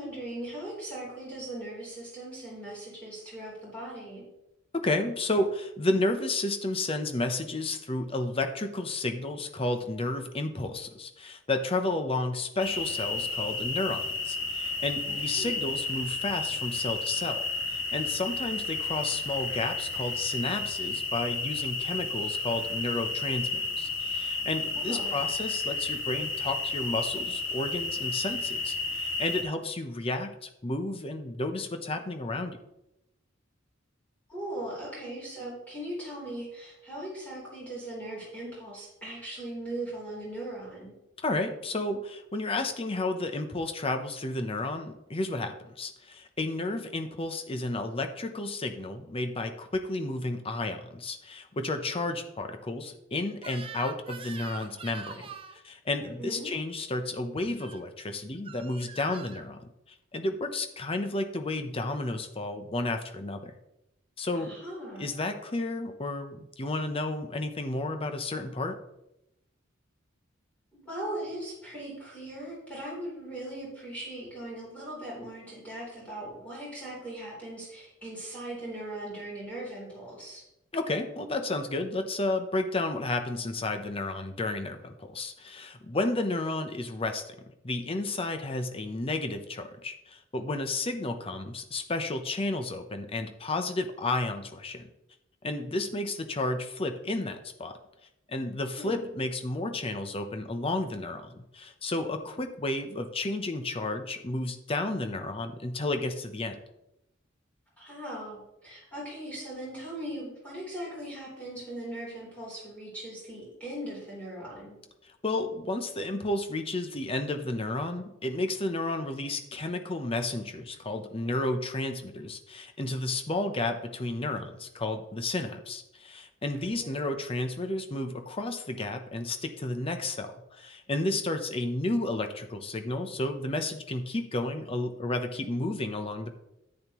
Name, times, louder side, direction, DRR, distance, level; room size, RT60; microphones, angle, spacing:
voice 1, 0.0-4.3 15.1-15.7 24.8-25.2 34.3-40.9 56.0-56.5 64.3-65.1 70.7-80.4 98.7-99.1 107.8-114.8 126.8-127.0, right 1 dB, 5° left, -7 dB, 3.6 m, -39 dB
voice 2, 4.7-32.6 41.2-55.3 55.5-59.7 60.1-63.5 64.2-64.6 65.0-68.8 80.7-87.3 87.6-94.9 95.4-97.7 98.3-106.6 115.2-136.3, left 2 dB, 30° left, 7 dB, 0.8 m, -32 dB
sound 1, 12.6-29.4, left 3 dB, 75° left, 2.2 m, -32 dB
Crying sobbing / Screech, 53.4-55.6 57.5-57.8 58.5-59.4, right 5 dB, 25° right, 0.6 m, -43 dB
10.5 x 8.8 x 3.1 m, 0.87 s
head